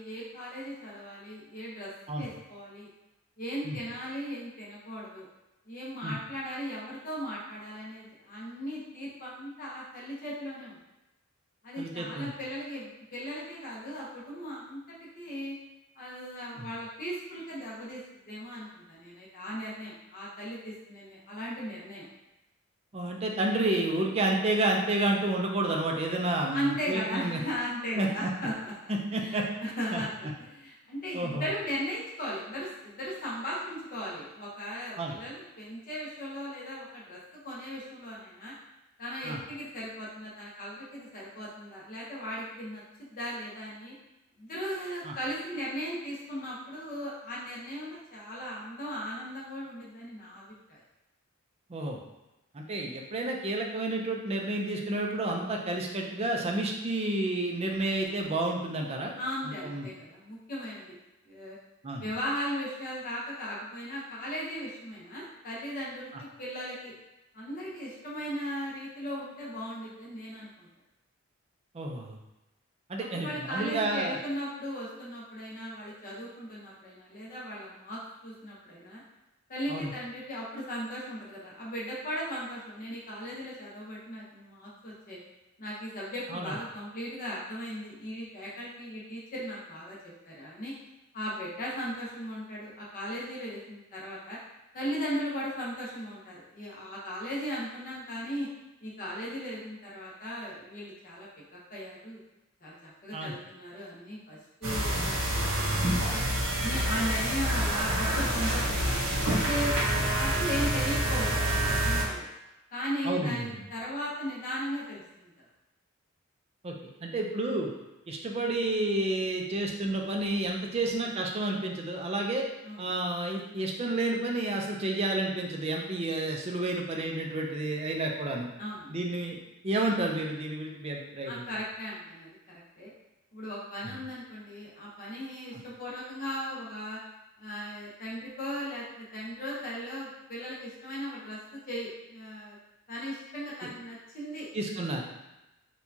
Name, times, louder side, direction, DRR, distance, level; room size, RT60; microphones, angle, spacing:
voice 1, 0.0-2.9 3.4-5.3 5.7-10.8 11.6-15.6 16.0-18.0 18.3-22.1 26.5-29.3 29.6-30.1 30.4-37.2 37.4-38.5 39.0-43.9 44.4-50.8 59.2-61.0 61.2-61.6 62.0-66.9 67.3-70.7 73.0-79.0 79.5-85.2 85.6-90.7 91.1-94.4 94.7-98.5 98.8-101.3 101.7-102.2 102.6-106.2 106.6-109.8 110.1-112.3 112.7-115.3 122.6-122.9 128.6-129.0 131.2-132.9 133.3-137.0 137.4-142.6 142.9-144.5, equal, 45° left, -5 dB, 0.8 m, -37 dB
voice 2, 11.8-12.3 16.6-16.7 22.9-27.4 28.0-28.1 28.9-29.4 29.9-30.0 31.1-31.5 35.0-35.1 39.2-39.4 45.0-45.1 51.7-52.0 52.5-59.1 59.6-59.9 61.8-62.0 71.7-72.2 72.9-74.2 79.7-79.9 86.3-86.5 103.1-103.3 113.0-113.5 116.6-116.8 117.0-117.7 118.1-122.4 122.8-128.5 128.9-129.4 129.6-131.4 135.5-135.6 143.6-143.7 144.5-145.1, right 2 dB, 30° right, 1 dB, 0.5 m, -30 dB
sound 1, 104.6-112.0, right 1 dB, 65° right, 0.8 m, -27 dB
4.4 x 2.3 x 2.7 m, 0.96 s
head